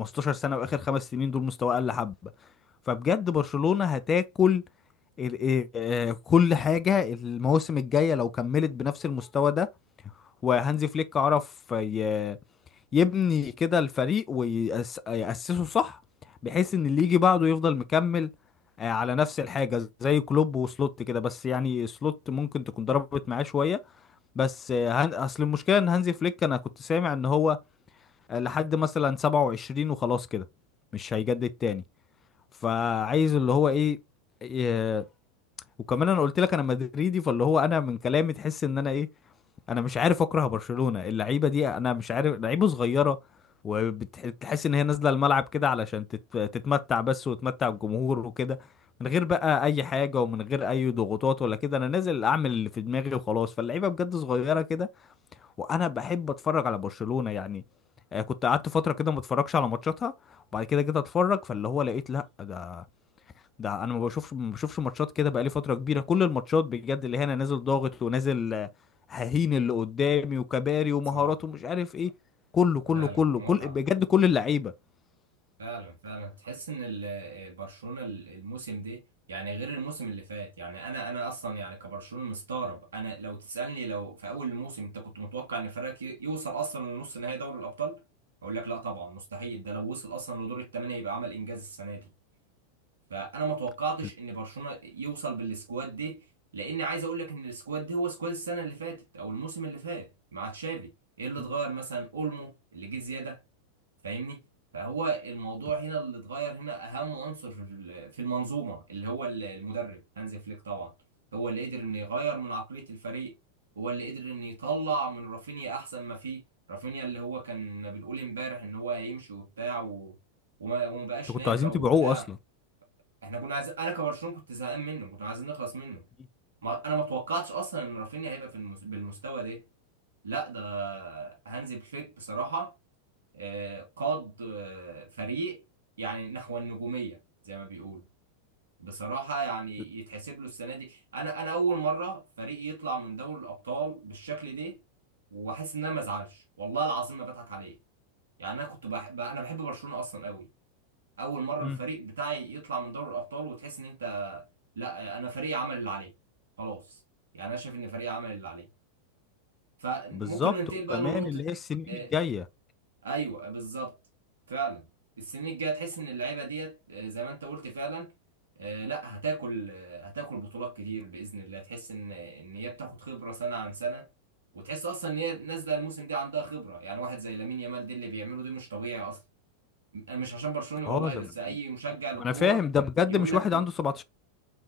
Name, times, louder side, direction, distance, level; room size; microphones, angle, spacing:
voice 1, 0.0-2.3 2.9-4.6 5.2-9.7 10.4-12.4 12.9-16.0 16.4-18.3 18.8-23.8 24.4-27.6 28.3-30.5 30.9-31.8 32.6-34.0 34.4-35.0 35.9-39.1 39.7-43.2 43.6-46.1 46.3-48.6 49.0-54.9 55.6-57.6 58.1-60.1 60.5-62.8 63.6-68.7 69.1-72.1 72.5-74.7 121.4-122.2 151.6-151.8 160.2-160.5 160.9-162.4 180.9-181.2 182.2-184.0, left 7 dB, 25° left, 0.4 m, -26 dB
voice 2, 72.9-73.7 75.6-79.0 79.3-88.0 88.4-92.1 93.1-96.3 96.5-100.9 101.2-103.4 104.0-104.4 104.7-110.9 111.3-113.3 113.8-120.2 120.6-122.3 123.2-126.0 126.6-129.6 130.2-132.7 133.3-135.6 136.0-137.2 137.5-138.1 138.8-144.8 145.3-147.8 148.4-150.5 151.2-154.5 154.8-156.1 156.6-157.0 157.3-158.7 159.8-161.4 161.9-162.1 163.0-164.0 164.5-164.9 165.2-168.1 168.6-174.1 174.5-179.2 179.9-182.6 183.1-183.7, right 4 dB, 70° right, 1.7 m, -35 dB
5.2 x 3.6 x 2.8 m
figure-of-eight pair, 90°, 0 cm